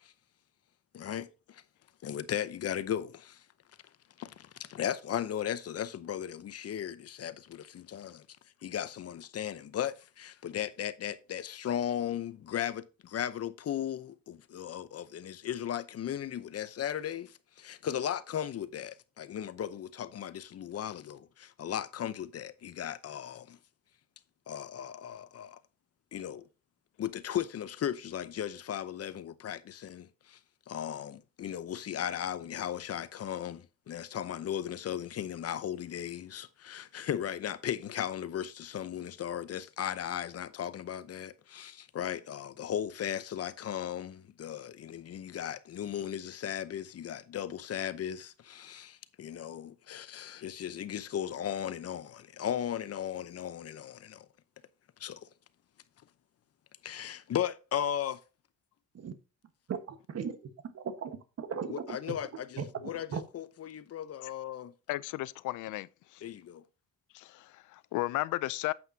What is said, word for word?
right? And with that, you got to go. That's I know that's a, that's a brother that we shared this Sabbath with a few times. He got some understanding, but but that that that that strong gravi gravital pull of, of, of in his Israelite community with that Saturday, because a lot comes with that. Like me and my brother were talking about this a little while ago. A lot comes with that. You got um uh uh uh, uh you know, with the twisting of scriptures like Judges five eleven, we're practicing. Um, you know, we'll see eye to eye when Yahushua come. And that's talking about northern and southern kingdom, not holy days, right? Not pagan calendar versus the sun, moon, and stars. That's eye to eye is not talking about that, right? Uh, the whole fast till I come. The you know, you got new moon is a Sabbath. You got double Sabbath. You know, it's just it just goes on and on and on and on and on and on and on. So, but uh. What, I know I, I just what I just quote for you, brother. Uh, Exodus twenty and eight. There you go. Remember the set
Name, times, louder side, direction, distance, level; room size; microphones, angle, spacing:
voice 1, 0.9-1.3 2.0-3.1 4.7-8.2 8.6-12.8 13.1-17.3 17.6-21.2 21.6-23.4 24.5-25.5 26.1-26.4 27.0-30.0 30.7-33.6 33.9-48.9 49.2-54.2 55.0-55.2 56.8-58.2 61.7-62.6 62.8-63.1 63.3-64.7 66.2-66.6, left 10 dB, 55° left, 0.8 m, -36 dB
voice 2, 59.7-60.4 60.7-62.2 62.6-63.2, right 6 dB, 55° right, 1.4 m, -37 dB
voice 3, 64.9-66.2 67.1-68.7, left 17 dB, 85° left, 0.5 m, -34 dB
9.1 x 7.9 x 2.7 m
cardioid pair, 90°, 30 cm